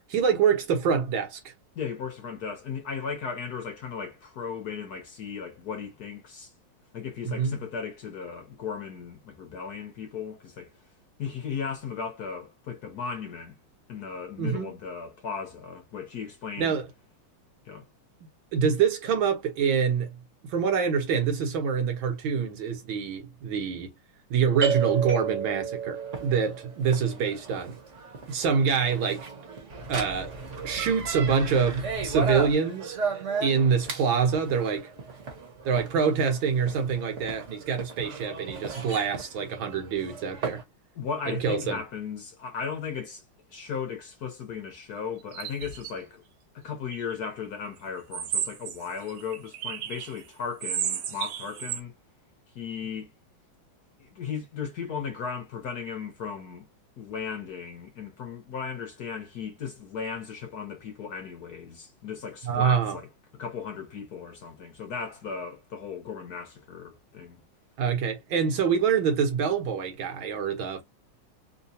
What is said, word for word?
He like works the front desk. Yeah, he works the front desk, and I like how Andor's like trying to like probe in and like see like what he thinks, like if he's like hmm sympathetic to the Gorman like rebellion people, because like he, he asked him about the like the monument in the middle hmm of the plaza, which he explained. Now, You know, does this come up in, from what I understand, this is somewhere in the cartoons, is the the the original Gorman massacre that this is based on. Some guy like uh shoots a bunch of Hey, what up? What's civilians up, man? in this plaza. They're like they're like protesting or something like that. And he's got a spaceship and he just blasts like a hundred dudes out there what I and think kills them. happens, I don't think it's showed explicitly in the show, but I think this is like a couple of years after the Empire formed, so it's like a while ago at this point. Basically, Tarkin, Moff Tarkin, he he's there's people on the ground preventing him from landing, and from what I understand, he just lands the ship on the people anyways, and just like splats Oh, like a couple hundred people or something. So that's the the whole Gorman massacre thing. okay. And so we learned that this bellboy guy, or the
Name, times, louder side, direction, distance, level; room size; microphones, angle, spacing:
voice 1, 0.1-1.5 7.3-7.6 14.4-14.8 16.6-16.9 18.5-20.2 20.4-23.9 24.3-27.8 28.3-29.3 29.9-30.3 30.6-33.0 33.4-34.9 35.7-40.6 41.3-41.8 62.4-63.0 67.8-70.8, right 6 dB, 70° right, 1.7 m, -26 dB
voice 2, 1.7-6.5 6.9-10.7 11.2-13.6 13.9-16.8 17.6-17.9 40.9-43.2 43.5-46.2 46.5-51.9 52.5-53.1 54.0-56.7 57.0-63.1 63.3-67.4, left 6 dB, 55° left, 1.2 m, -36 dB
sound 1, 24.6-40.6, right 5 dB, 45° right, 1.1 m, -34 dB
sound 2, 45.2-45.9 46.9-47.3 48.1-50.2 50.6-51.8, right 9 dB, 90° right, 1.5 m, -33 dB
3.8 x 2.2 x 2.7 m
omnidirectional pair, 2.3 m